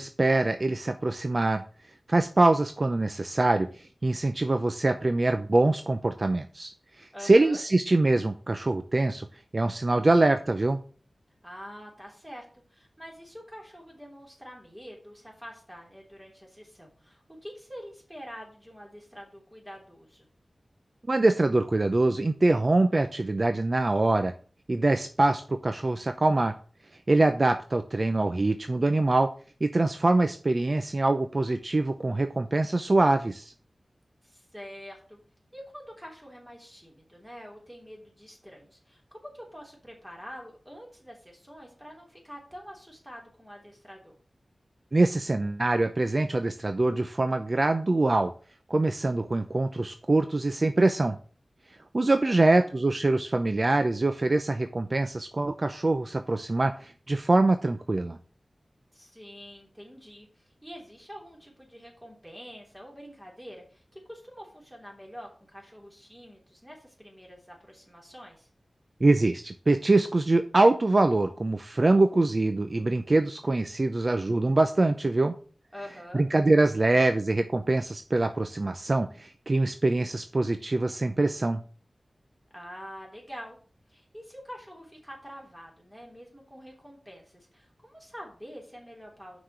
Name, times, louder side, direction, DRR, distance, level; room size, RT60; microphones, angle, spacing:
voice 1, 0.0-1.6 2.1-6.7 7.0-9.3 9.5-10.8 21.1-24.3 24.7-26.5 27.1-29.3 29.6-33.5 44.9-48.3 48.7-51.2 51.9-58.2 69.0-75.3 76.1-81.6, right 2 dB, 45° right, 8 dB, 0.6 m, -24 dB
voice 2, 7.1-7.6 11.4-12.4 12.7-20.3 34.2-35.2 35.5-44.2 52.2-52.7 58.9-68.5 75.7-76.2 82.5-83.6 83.9-89.4, equal, 5° right, -1 dB, 3.3 m, -46 dB
5.9 x 4.9 x 6.7 m, 0.40 s
wide cardioid pair, 55°, 0 cm